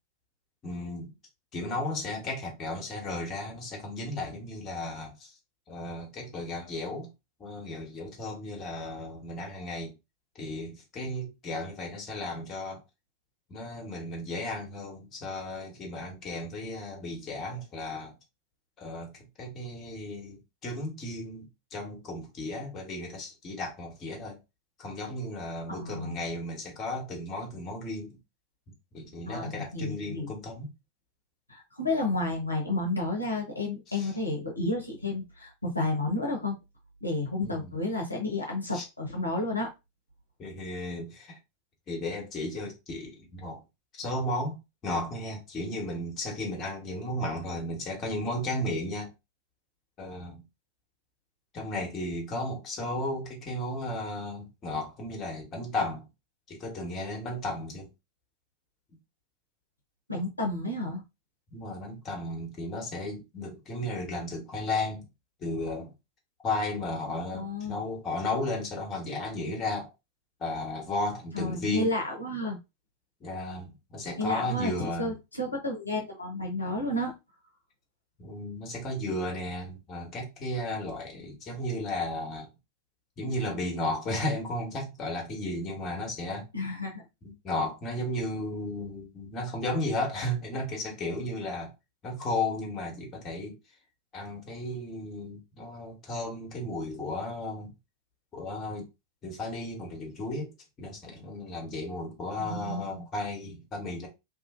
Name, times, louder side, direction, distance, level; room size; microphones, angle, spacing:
voice 1, 0.6-1.1 1.5-5.3 5.7-7.1 7.4-9.9 10.4-12.8 13.5-18.1 18.8-19.1 19.4-24.4 24.8-28.2 28.9-30.7 33.9-34.1 37.4-37.8 38.7-38.8 40.4-41.4 41.9-43.6 43.9-44.6 44.8-49.1 50.0-50.4 51.5-56.1 56.5-57.9 61.5-65.1 65.4-65.9 66.4-69.9 70.4-71.9 73.2-75.1 78.2-82.5 83.2-86.5 87.2-91.7 92.0-93.6 94.1-97.7 98.3-98.9 99.2-100.5 100.8-104.1, left 1 dB, 30° left, 1.1 m, -34 dB
voice 2, 25.7-26.2 29.3-30.3 31.5-36.6 37.0-39.7 60.1-61.0 67.3-67.8 71.3-72.6 74.2-77.1 86.5-87.0 102.4-103.0, left 2 dB, 85° left, 0.7 m, -31 dB
2.7 x 2.4 x 2.4 m
figure-of-eight pair, 90°, 0 cm